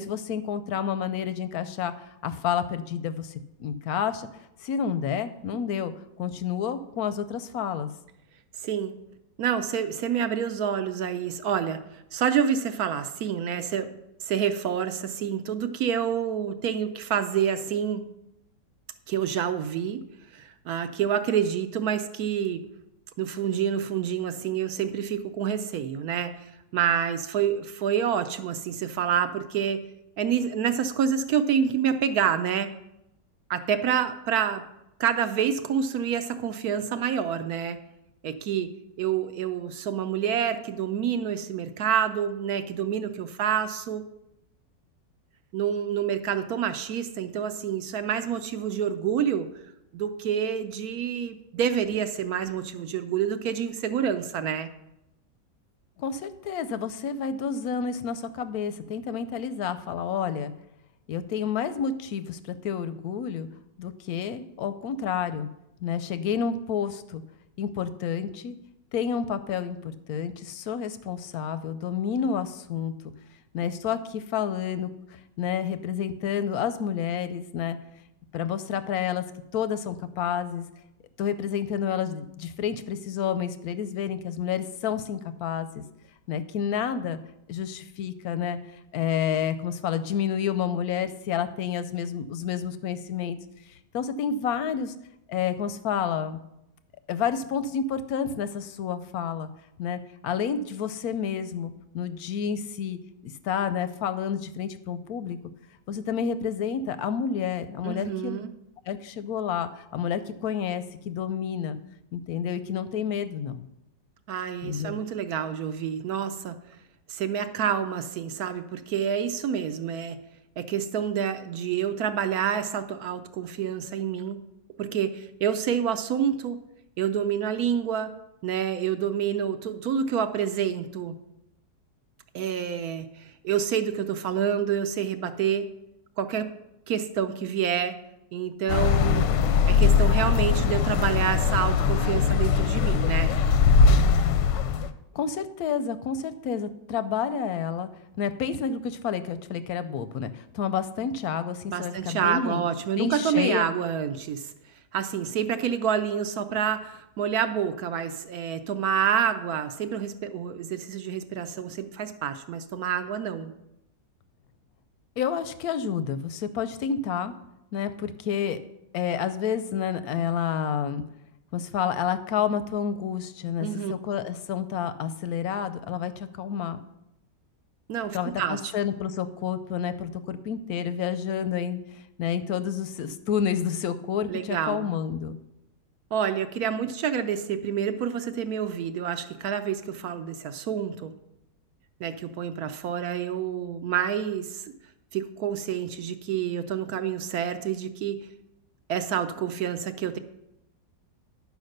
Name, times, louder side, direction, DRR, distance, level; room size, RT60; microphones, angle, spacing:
voice 1, 0.0-4.3 4.6-5.9 6.2-7.9 56.0-60.5 61.1-63.5 63.8-65.5 65.8-67.2 67.6-68.6 68.9-72.9 73.5-77.8 78.3-79.2 79.5-80.7 81.2-85.8 86.3-87.2 87.5-88.6 88.9-93.4 93.7-94.9 95.3-96.4 97.1-99.5 99.8-105.4 105.9-108.4 108.9-111.8 112.1-113.7 114.6-115.0 145.1-147.9 148.2-152.6 153.0-153.7 165.2-167.3 167.7-168.6 168.9-171.0 171.5-176.8 178.1-185.4, left 8 dB, 70° left, 12 dB, 0.9 m, -29 dB
voice 2, 8.6-8.9 9.4-18.0 19.1-20.0 20.3-22.6 23.2-26.4 26.7-29.8 30.2-32.7 33.5-34.6 35.0-37.8 38.2-38.7 39.0-44.0 45.5-49.5 49.9-54.7 107.8-108.5 114.3-116.6 117.1-120.2 120.6-124.4 124.8-126.6 127.0-128.1 128.4-131.1 132.3-135.7 136.2-136.5 136.9-137.9 138.3-139.3 139.7-143.3 151.7-154.5 154.9-163.5 173.6-173.9 177.9-178.7 184.3-184.9 186.1-191.1 192.0-194.7 195.1-198.2 198.9-200.2, right 8 dB, 70° right, 9 dB, 1.0 m, -28 dB
sound 1, 138.7-144.9, left 6 dB, 90° left, 1.3 m, -21 dB
10.5 x 5.0 x 6.5 m, 0.87 s
omnidirectional pair, 1.9 m